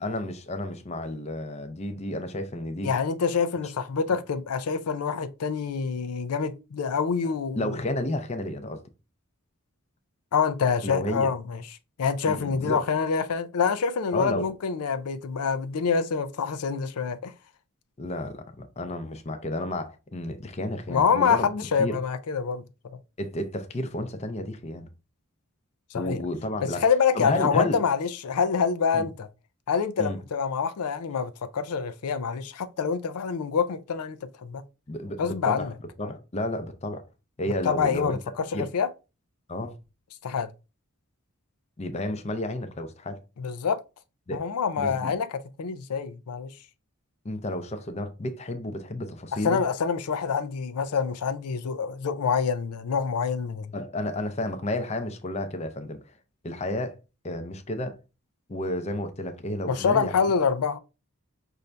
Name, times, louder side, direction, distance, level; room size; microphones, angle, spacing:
voice 1, 0.0-2.9 7.6-8.8 10.8-11.3 12.3-12.8 14.1-14.5 18.0-21.5 21.8-22.0 23.2-24.9 25.9-26.8 27.1-27.8 28.9-29.1 30.0-30.2 34.9-35.7 36.0-37.1 37.4-38.2 38.5-38.7 39.5-39.8 41.8-43.2 44.3-44.4 44.8-45.1 47.2-49.6 53.7-56.0 56.4-57.0 57.2-58.0 58.5-60.2, left 1 dB, 30° left, 0.5 m, -31 dB
voice 2, 2.8-7.8 10.3-11.6 12.0-17.3 20.9-22.6 25.9-26.2 26.6-29.3 29.7-34.6 35.2-35.7 37.6-38.9 40.2-40.5 43.4-43.8 44.3-46.5 49.4-53.7 59.7-60.8, left 6 dB, 85° left, 0.5 m, -26 dB
5.6 x 2.6 x 3.3 m
head